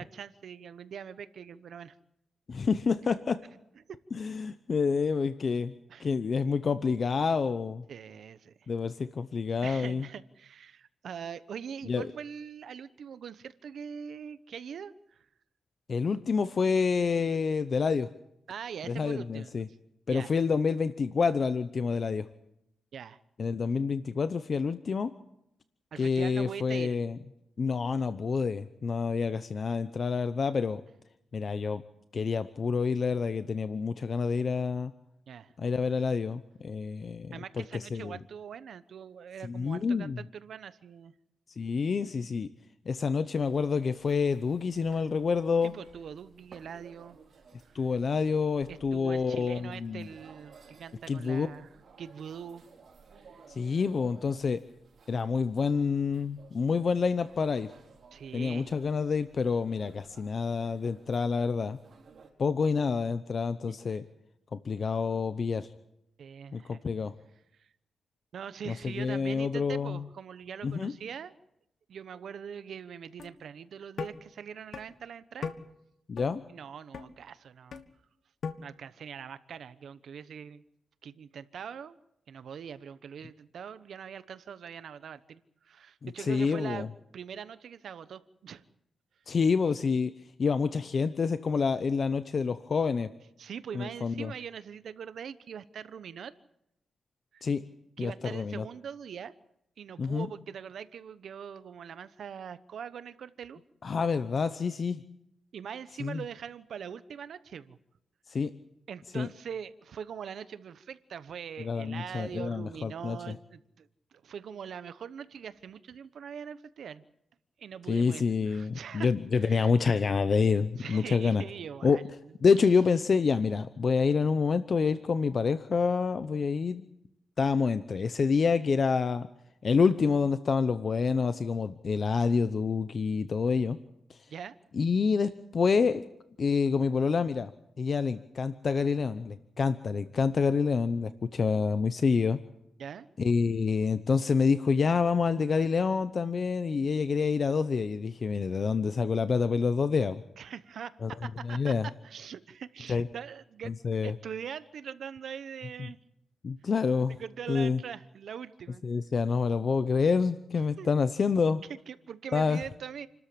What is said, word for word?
chance de que algún día me pesque, pero bueno. Eh, porque que es muy complicado. Sí, sí. De por sí es complicado. ¿Eh? Ah, oye, ¿y Ya- cuál fue el, el último concierto que, que has ido? El último fue de Eladio. Ah, ya, De ese fue el Eladio también, último entonces. sí. Pero Ya, fui el dos mil veinticuatro al último de Eladio. ya. En el dos mil veinticuatro fui al último, Al festival no que pudiste ir. fue... No, no pude. No había casi nada de entrar, la verdad, pero mira, yo quería puro ir, la verdad, que tenía muchas ganas de ir a, Ya. a ir a ver a Eladio. eh, Además que esa porque noche igual se... estuvo buena, estuvo, era como harto Sí. cantante urbano, así. Sí, sí, sí. Esa noche me acuerdo que fue Duki, si no mal Sí, recuerdo. pues estuvo Duki, Eladio, Estuvo Eladio, estuvo el estuvo chileno este, mm, el que el canta Kid con Voodoo. la Kid Voodoo. Sí, pues entonces era muy buen, muy buen line-up para ir. Tenía Sí, muchas ganas de ir, pero mira, casi nada de entrada, la verdad. Poco y nada de entrada, entonces complicado pillar. sí. Muy complicado. No, sí, No sí, sé yo qué también intenté, pues otro. como ya lo Ujú. conocía, yo me acuerdo que me metí tempranito los días que salieron a la venta las entradas. ¿Ya? Y no, no hubo caso, no. No alcancé ni a la más cara, que aunque hubiese que- intentado, que no podía, pero aunque lo hubiese intentado, ya no había alcanzado, se habían agotado al tiro. De hecho, creo que Sí, fue la pues. primera noche que se agotó. Sí, pues sí. Iba mucha gente, esa es como la, es la noche de los jóvenes, Sí, pues y en el más encima, fondo. yo no sé si te acordáis que iba a estar Ruminot, Sí, que iba iba a a estar estar el Ruminot. segundo día, y no pudo Ujú. porque te acordáis que quedó como la mansa escoba con el cortelú. Ah, ¿verdad? Sí, sí. Y más encima lo Sí, dejaron para la última noche, po. sí, sí. Entonces fue como la noche perfecta, fue Era la noche, Eladio, era la mejor Ruminot, noche. fue como la mejor noche que hace mucho tiempo no había en el festival. Y no Sí, pudimos ir. sí. Yo, yo tenía muchas ganas de ir, muchas Sí, ganas. Oh, igual. de hecho, yo pensé, ya, mira, voy a ir en un momento, voy a ir con mi pareja, voy a ir. Estábamos entre ese día que era el último donde estaban los buenos, así como Eladio, Duki y todo ello. ¿Ya? Y después, eh, con mi polola, mira, ella le encanta Gary León, le encanta, le encanta Gary León, la escucha muy seguido. ¿Ya? Eh, entonces me dijo, ya vamos al de Gary León también, y ella quería ir a dos días. Y dije, mire, ¿de dónde saco la plata para ir los dos días? No tengo ni idea. ¿Cachai? Entonces, Estudiante tratando ahí de, de claro, encontrar la entonces, entrada, la última. entonces decía, no me lo puedo creer, ¿qué me están haciendo? ¿Qué, qué, por qué me pide Ah, esto a mí?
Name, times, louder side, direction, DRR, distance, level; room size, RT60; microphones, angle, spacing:
voice 1, 0.0-2.0 3.9-4.0 5.9-6.1 7.9-8.5 9.6-15.3 18.5-19.7 20.1-20.3 22.9-23.2 25.9-27.0 35.3-35.5 37.3-41.1 45.6-47.2 47.6-47.9 48.7-51.7 52.0-52.6 58.1-58.7 63.7-63.8 66.2-66.8 67.6-67.7 68.3-71.3 71.9-75.5 76.5-77.8 78.6-80.6 81.0-82.0 82.3-86.9 87.1-88.6 93.4-96.3 97.3-97.4 98.0-99.3 99.8-103.6 105.5-107.8 108.9-117.0 117.6-119.1 119.4-119.7 120.8-122.1 134.3-134.5 142.8-143.1 150.4-151.7 152.0-153.7 154.0-156.0 157.2-158.8 160.8-160.9 161.9-163.1, right 7 dB, 70° right, 14 dB, 1.0 m, -42 dB
voice 2, 2.5-3.4 4.1-5.7 6.0-7.8 8.7-10.1 11.9-12.1 15.9-18.1 18.9-19.7 20.1-22.3 23.4-25.1 26.0-27.2 27.6-30.8 31.3-31.8 32.1-34.9 35.6-38.2 39.4-40.2 41.6-42.5 42.9-45.7 47.7-50.1 51.1-51.5 53.5-54.6 55.1-57.7 58.3-61.8 62.4-64.0 64.5-65.7 66.5-67.1 68.7-70.0 70.6-70.9 76.1-76.4 86.0-86.9 89.3-90.1 90.4-93.1 93.7-94.3 97.4-97.6 98.0-98.6 100.0-100.3 103.8-105.0 106.0-106.2 108.3-108.5 109.1-109.3 111.6-113.3 117.9-121.4 121.8-122.0 122.4-126.9 127.4-129.3 129.6-133.8 134.1-134.2 134.7-136.0 136.4-137.5 137.8-142.4 143.2-150.2 151.0-151.1 151.4-151.9 152.9-153.1 153.7-154.1 155.8-155.9 156.4-157.2 157.5-157.8 158.8-161.6 162.3-162.6, left 5 dB, 45° left, 12 dB, 0.8 m, -28 dB
sound 1, 43.3-62.3, right 5 dB, 55° right, 5.2 m, -57 dB
sound 2, 73.2-73.3 74.0-74.1 74.7-74.8 75.4-75.6 76.2-76.3 76.9-77.1 77.7-77.9 78.4-78.5, left 6 dB, 60° left, 1.6 m, -36 dB
29.0 x 13.5 x 8.6 m, 0.81 s
wide cardioid pair, 135°, 0 cm